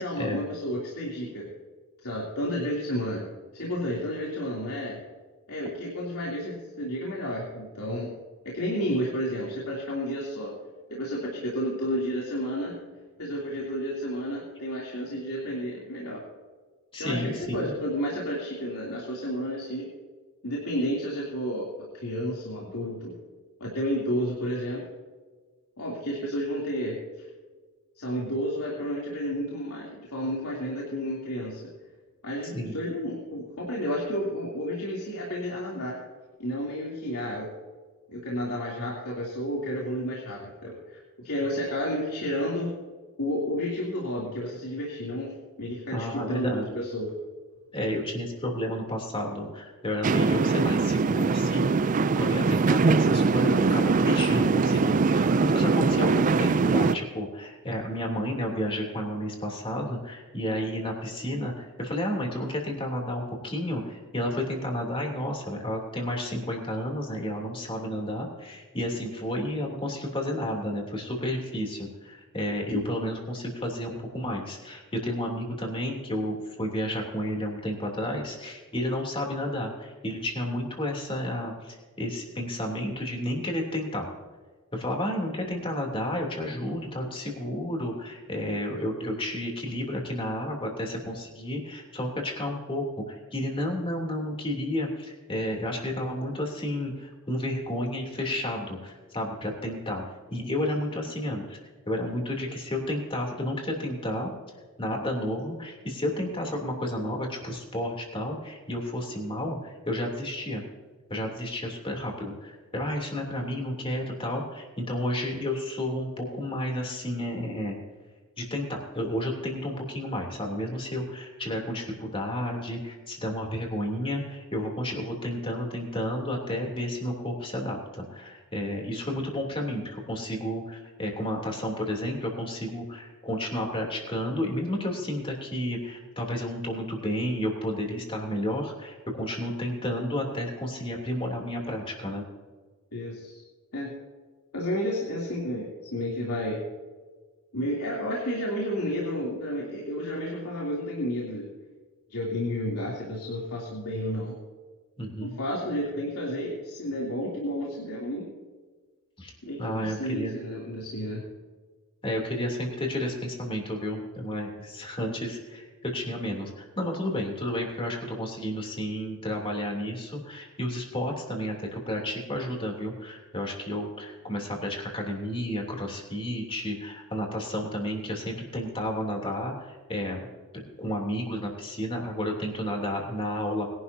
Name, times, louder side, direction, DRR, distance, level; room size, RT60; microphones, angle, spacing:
voice 1, 0.0-1.5 2.0-3.2 3.5-5.0 5.5-8.1 8.4-10.5 10.9-12.7 13.2-16.2 17.0-19.8 20.4-21.7 21.9-23.1 23.6-24.8 25.8-27.0 28.0-31.7 32.2-36.0 36.4-37.5 38.1-42.7 43.2-47.1 47.9-48.0 142.9-143.4 143.7-143.9 144.5-146.6 147.5-151.5 152.1-154.4 155.2-158.3 159.4-161.2, equal, 90° left, -5 dB, 3.0 m, -31 dB
voice 2, 16.9-17.7 32.5-32.8 45.9-46.6 47.7-56.1 56.4-84.1 84.7-100.0 100.3-101.6 101.9-104.3 104.8-110.6 111.1-117.8 118.4-142.2 155.0-155.3 159.2-159.3 159.6-160.4 162.0-180.3 180.5-183.7, left 1 dB, 25° left, 0 dB, 3.1 m, -31 dB
sound 1, 50.0-57.0, right 4 dB, 35° right, 0.4 m, -22 dB
21.5 x 11.5 x 2.8 m, 1.4 s
head